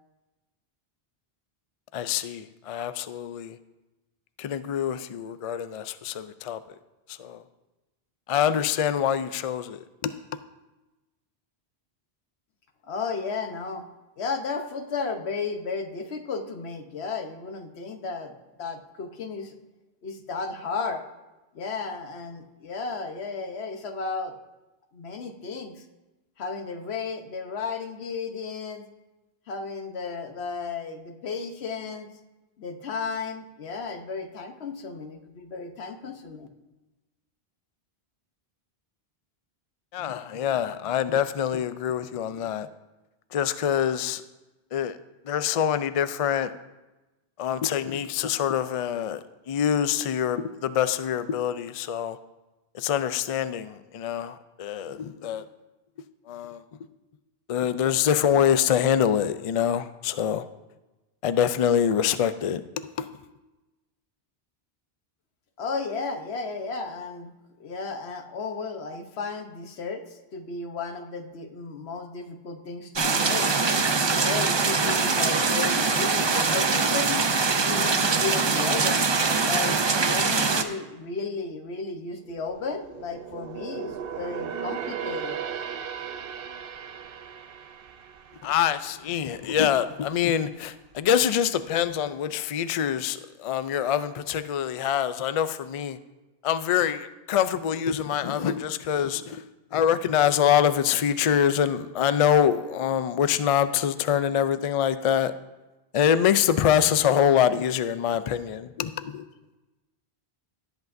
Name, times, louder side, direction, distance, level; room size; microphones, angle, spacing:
voice 1, 1.9-3.6 4.4-6.6 7.2-7.4 8.3-10.1 39.9-42.7 43.3-44.2 44.7-45.0 45.3-46.5 47.4-52.2 52.8-55.4 56.3-56.6 57.5-60.4 61.2-62.6 63.0-63.1 88.4-96.0 96.4-99.4 99.7-105.3 105.9-109.2, left 9 dB, 55° left, 0.4 m, -25 dB
voice 2, 12.8-13.9 14.2-19.6 20.0-21.0 21.5-24.3 24.9-25.8 26.4-28.9 29.5-32.1 32.6-36.5 65.6-67.3 67.6-73.5 74.2-77.2 77.5-79.0 79.4-85.4, left 4 dB, 90° left, 1.2 m, -34 dB
sound 1, 72.9-80.6, right 4 dB, 35° right, 0.5 m, -23 dB
sound 2, 82.2-89.7 90.1-90.3 90.8-91.6 91.9-92.0, right 8 dB, 65° right, 0.8 m, -37 dB
18.5 x 8.1 x 2.6 m
omnidirectional pair, 1.0 m